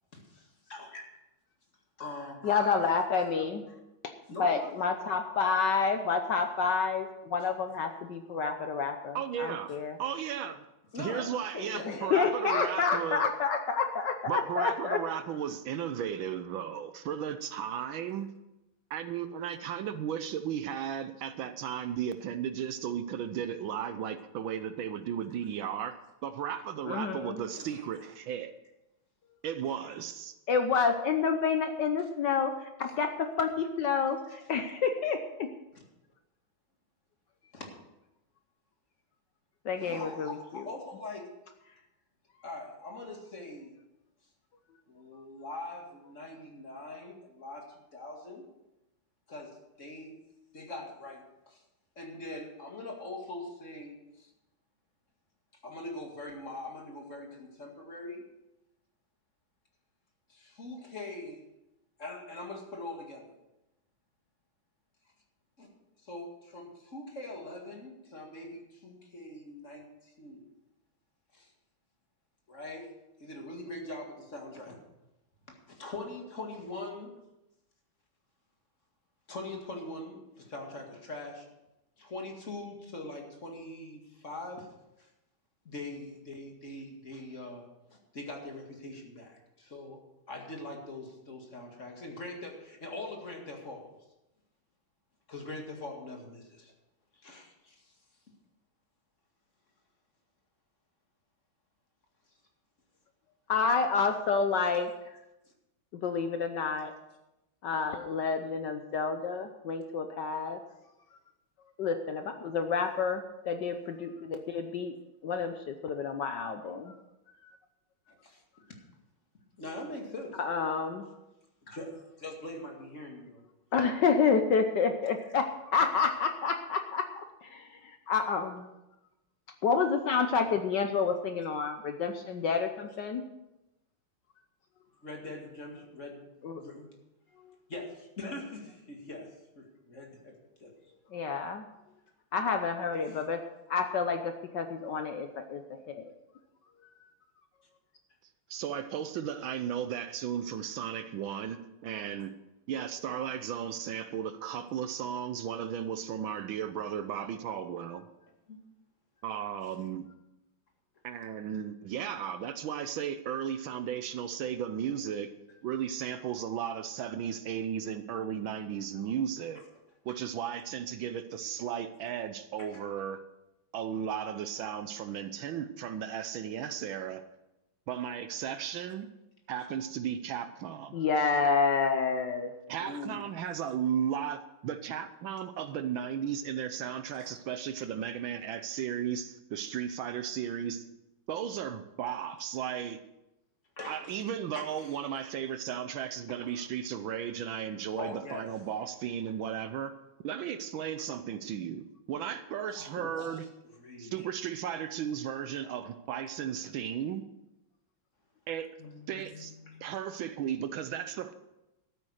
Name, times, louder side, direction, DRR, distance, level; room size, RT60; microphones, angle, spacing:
voice 1, 0.1-1.0 2.0-2.9 3.7-3.8 4.3-4.7 10.9-11.3 11.5-12.0 27.5-27.9 37.5-37.7 39.8-41.3 42.4-43.7 44.9-48.4 49.3-49.5 49.8-50.2 50.5-51.6 52.0-54.3 55.6-58.2 60.3-61.4 62.0-63.3 65.6-65.7 66.0-70.5 71.3-71.5 72.5-72.9 73.2-74.8 75.7-77.1 79.3-81.5 82.0-84.7 85.0-85.1 85.7-87.6 87.9-90.0 90.3-93.9 95.3-96.7 97.2-97.9 118.1-118.4 118.7-118.8 119.6-120.4 121.6-123.4 135.0-136.2 136.5-136.9 137.7-139.3 139.6-140.3 140.6-140.7 143.0-143.2 158.5-158.6 169.5-169.6 172.6-172.7 182.8-183.2 187.2-187.3 193.8-194.1 194.5-194.9 198.0-198.4 202.6-203.4 203.8-204.1 208.8-209.8, left 2 dB, 35° left, 1 dB, 2.3 m, -42 dB
voice 2, 2.4-3.6 4.4-10.0 11.8-15.0 26.9-27.4 30.5-35.5 39.6-40.3 103.5-104.9 106.0-106.9 107.6-110.6 111.8-114.9 115.2-116.9 117.4-117.5 120.4-121.1 123.7-128.7 129.6-133.2 136.4-136.6 141.1-141.6 142.3-143.4 143.7-146.1 180.9-182.5, left 5 dB, 65° left, 7 dB, 1.3 m, -29 dB
voice 3, 9.1-10.7 11.0-13.3 14.3-18.3 18.9-26.0 26.2-28.5 29.4-30.3 148.5-152.3 152.7-158.0 159.2-160.1 161.0-165.3 165.6-169.6 170.0-173.2 173.7-177.2 177.9-179.1 179.5-181.0 182.7-190.9 191.3-193.0 193.9-199.9 200.2-203.5 204.0-207.2 208.5-208.7 209.1-209.5 209.8-211.3, right 9 dB, 70° right, 11 dB, 1.4 m, -35 dB
13.0 x 9.1 x 6.4 m, 0.93 s
omnidirectional pair, 2.4 m